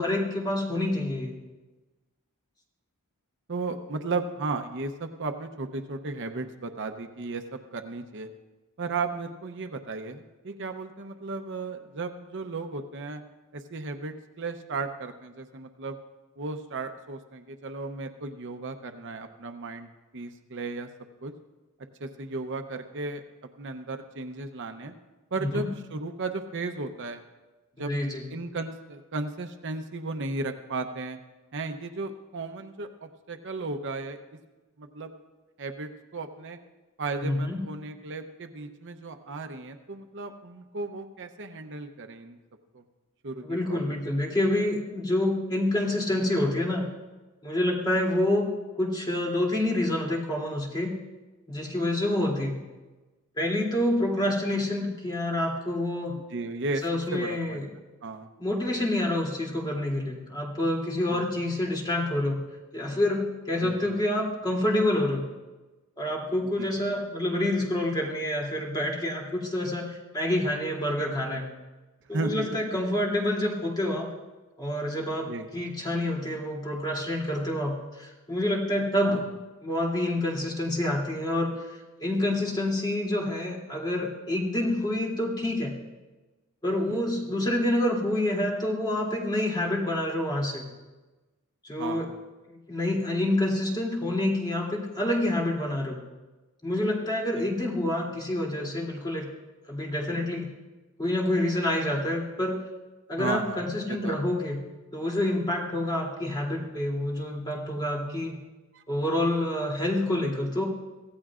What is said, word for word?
हर एक के पास होनी चाहिए। तो मतलब हाँ, ये सब तो आपने छोटे-छोटे हैबिट्स बता दी कि ये सब करनी चाहिए। पर आप मेरे को ये बताइए कि क्या बोलते हैं मतलब जब जो लोग होते हैं ऐसी हैबिट्स के लिए स्टार्ट करते हैं, जैसे मतलब वो स्टार्ट सोचते हैं कि चलो मेरे को योगा करना है अपना माइंड पीस के लिए या सब कुछ अच्छे से योगा करके अपने अंदर चेंजेस लाने हैं। पर हुँ, जब हुँ। शुरू का जो फेज़ होता है, जब जी, जी। इनकंस कंसिस्टेंसी वो नहीं रख पाते हैं हैं, ये जो कॉमन जो ऑब्स्टेकल होगा या इस मतलब हैबिट्स को अपने हुँ, फ़ायदेमंद हुँ। होने के लिए के बीच में जो आ रही हैं, तो मतलब उनको वो कैसे हैंडल करें इन सबको शुरू के बिल्कुल, दौर में? बिल्कुल। देखिए अभी जो इनकंसिस्टेंसी होती है ना, मुझे लगता है वो कुछ दो तीन ही रीज़न होते हैं कॉमन उसके, जिसकी वज़ह से वो होती है। पहली तो प्रोक्रास्टिनेशन कि यार आपको वो जी, ये ऐसा सबसे बड़ा उसमें पॉइंट है। हाँ, मोटिवेशन नहीं आ रहा उस चीज़ को करने के लिए। आप किसी और चीज़ से डिस्ट्रैक्ट हो रहे हो या फिर कह सकते हो कि आप कंफर्टेबल हो रहे हो और आपको कुछ जी, ऐसा मतलब रील स्क्रॉल करनी है या फिर बैठ के हाँ, कुछ तो ऐसा मैगी खानी है, बर्गर खाना है। तो मुझे लगता है कंफर्टेबल जब होते हो आप और जब जी, आपकी इच्छा नहीं होती है, वो प्रोक्रास्टिनेट करते हो आप, तो मुझे लगता है तब हाँ, बहुत ही इनकंसिस्टेंसी आती है और इनकंसिस्टेंसी जो है अगर एक दिन हुई तो ठीक है, पर वो स दूसरे दिन अगर हुई है तो वो आप एक नई हैबिट बना रहे हो वहाँ से, जो हाँ, नई इनकंसिस्टेंट होने की आप एक अलग ही हैबिट बना रहे हो। मुझे लगता है अगर जी, एक दिन हुआ किसी वजह से बिल्कुल एक अभी डेफ़िनेटली कोई ना कोई रीज़न आ ही जाता है, पर अगर हाँ, आप हाँ, ये कंसिस्टेंट तो है। रहोगे, तो वो जो इम्पैक्ट होगा आपकी हैबिट पे, वो जो इम्पैक्ट होगा आपकी ओवरऑल हेल्थ को लेकर, तो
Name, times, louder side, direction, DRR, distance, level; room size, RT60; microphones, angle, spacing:
voice 1, 0.0-1.3 25.4-25.7 27.8-28.2 37.2-37.6 43.4-46.8 47.4-48.5 48.8-51.0 51.5-52.6 53.4-56.2 56.8-57.6 58.4-62.4 62.7-65.3 66.0-71.4 72.1-74.1 74.6-85.7 86.6-90.7 91.6-92.1 92.5-95.9 96.6-99.3 99.7-100.5 101.0-102.6 103.1-104.6 104.9-108.4 108.9-110.6, left 1 dB, 20° left, -3 dB, 2.9 m, -27 dB
voice 2, 3.5-8.3 8.8-13.2 13.5-16.0 16.4-20.9 21.2-21.3 22.0-23.2 23.6-24.9 25.3-27.2 27.8-27.9 28.3-31.2 31.5-34.2 34.8-35.1 35.6-36.6 37.0-42.4 42.7-42.8 43.2-43.8 54.2-54.3 56.3-56.8 57.1-57.6 58.0-58.3 61.1-61.2 63.6-63.8 66.6-66.7 72.1-72.4 75.3-75.5 79.0-79.2 86.9-87.0 91.8-92.1 97.4-97.5 103.2-103.6 103.9-104.2 108.7-108.8, right 3 dB, 55° right, 6 dB, 0.8 m, -35 dB
24.5 x 16.5 x 2.5 m, 1.2 s
head